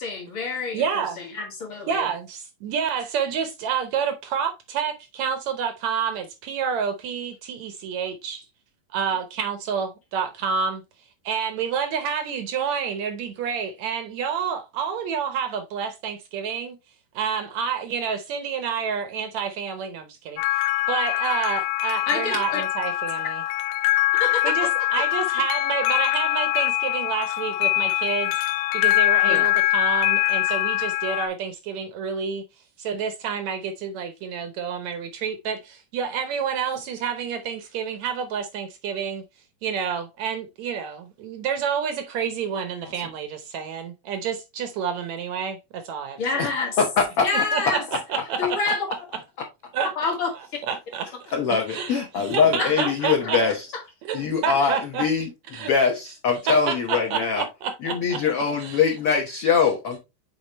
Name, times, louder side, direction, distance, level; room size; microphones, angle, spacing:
voice 1, 0.0-0.8 1.3-2.0 22.1-22.6 24.2-24.7 29.2-29.5 46.2-46.8 47.2-47.8 48.4-48.9 50.0-50.3 52.5-52.8, left 4 dB, 50° left, 1.7 m, -27 dB
voice 2, 0.7-1.3 1.9-8.5 8.9-10.8 11.2-16.8 17.1-23.4 24.4-28.4 28.7-32.4 32.8-39.2 39.6-46.5 47.5-48.6 49.7-50.1 50.7-51.1 51.5-53.4 54.0-55.1 55.5-55.7 56.5-58.2 58.6-59.0, right 7 dB, 75° right, 1.6 m, -29 dB
sound 1, 20.4-31.3, left 16 dB, 80° left, 2.1 m, -23 dB
voice 3, 46.8-47.3 51.3-53.6 54.1-55.3 55.6-57.4 57.8-60.0, left 6 dB, 65° left, 1.4 m, -22 dB
8.6 x 4.6 x 3.0 m
omnidirectional pair, 4.4 m